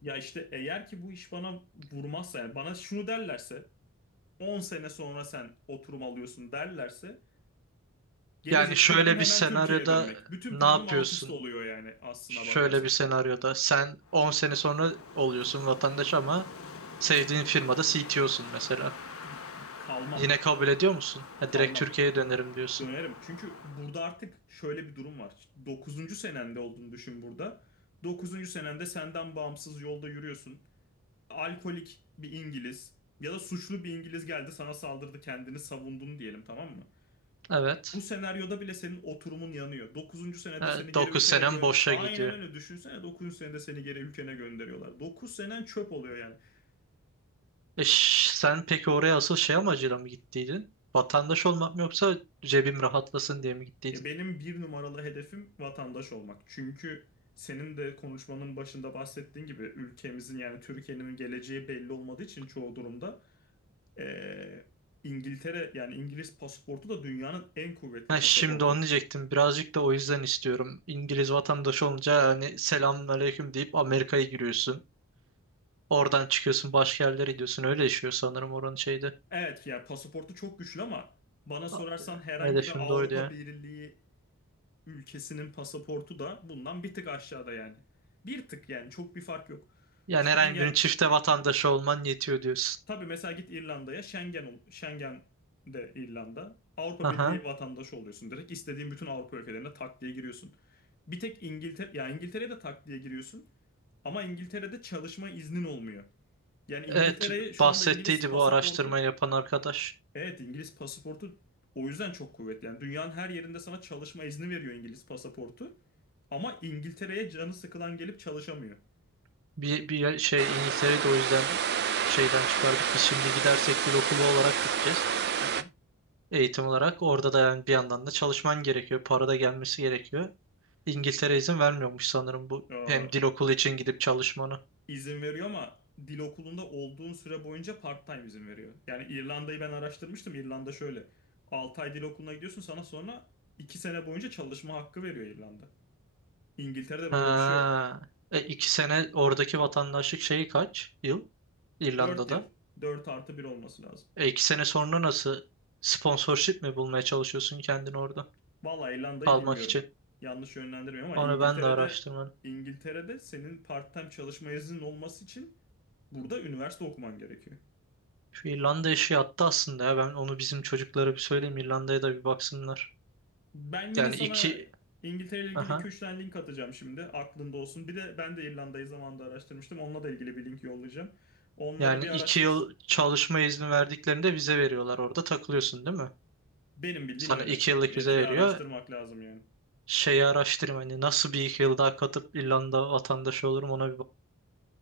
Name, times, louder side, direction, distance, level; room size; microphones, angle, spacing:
voice 1, 0.0-3.7 4.4-7.2 8.4-12.8 19.2-20.3 21.5-21.9 22.8-27.6 28.0-30.6 31.3-32.9 33.2-36.9 37.9-46.6 53.9-57.0 57.4-63.3 64.0-64.7 65.0-68.8 79.3-81.1 81.5-84.0 84.9-87.8 88.2-89.6 90.3-90.8 92.9-95.2 95.7-100.5 101.1-103.5 104.0-106.1 106.7-109.0 110.1-111.4 111.7-115.8 116.3-118.8 125.4-125.7 132.7-133.1 134.9-141.1 141.5-143.3 143.6-145.7 146.6-147.7 152.0-152.5 152.8-154.0 158.6-159.7 160.2-162.0 162.4-165.5 166.1-167.6 173.5-174.6 175.0-181.2 181.6-182.5 186.8-187.6 187.9-189.4, left 2 dB, 40° left, 1.2 m, -39 dB
voice 2, 8.5-10.1 10.5-11.3 12.3-16.4 17.0-18.9 20.2-22.8 37.5-38.0 40.6-42.3 47.8-50.6 50.9-53.9 68.1-74.8 75.9-79.1 81.7-81.8 82.4-83.3 90.1-92.8 97.0-97.4 106.9-107.3 107.6-109.9 119.6-121.6 122.1-124.5 124.8-125.0 126.3-130.3 130.9-132.6 132.9-134.6 147.1-148.0 148.3-151.2 151.8-152.4 154.2-155.4 155.8-158.2 159.3-159.8 161.2-162.3 168.4-172.9 174.0-174.6 175.5-175.8 181.8-186.1 187.2-188.6 189.9-194.0, right 5 dB, 65° right, 1.0 m, -27 dB
Wind, 14.1-23.9, left 4 dB, 70° left, 1.2 m, -45 dB
sound 1, 120.4-125.6, right 8 dB, 45° right, 0.6 m, -29 dB
14.5 x 5.2 x 2.5 m
head